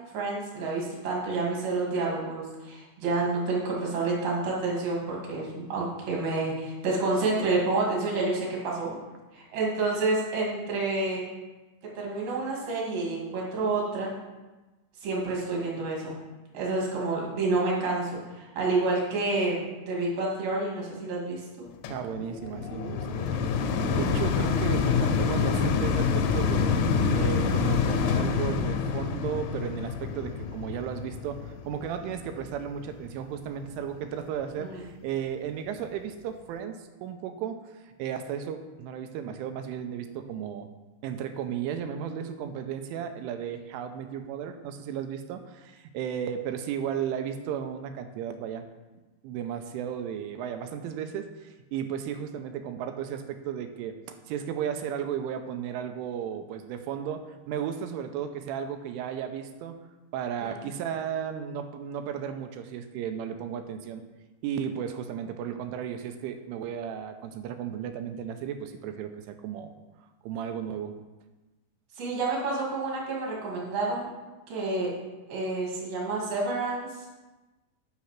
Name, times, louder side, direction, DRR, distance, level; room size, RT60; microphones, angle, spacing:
voice 1, 0.1-8.9 9.3-11.2 12.0-14.1 15.0-16.2 16.5-21.4 34.6-34.8 60.4-60.5 72.0-74.1 74.5-74.9 75.3-77.0, right 3 dB, 50° right, -3 dB, 3.4 m, -29 dB
sound 1, 21.8-33.1 33.7-33.8, left 5 dB, 80° left, 2.7 m, -27 dB
voice 2, 21.9-23.3 23.9-26.8 27.1-40.7 41.0-48.6 49.2-59.8 60.1-64.0 64.4-69.7 70.2-70.9, right 8 dB, 85° right, 8 dB, 3.0 m, -34 dB
9.0 x 5.8 x 5.8 m, 1.2 s
omnidirectional pair, 5.8 m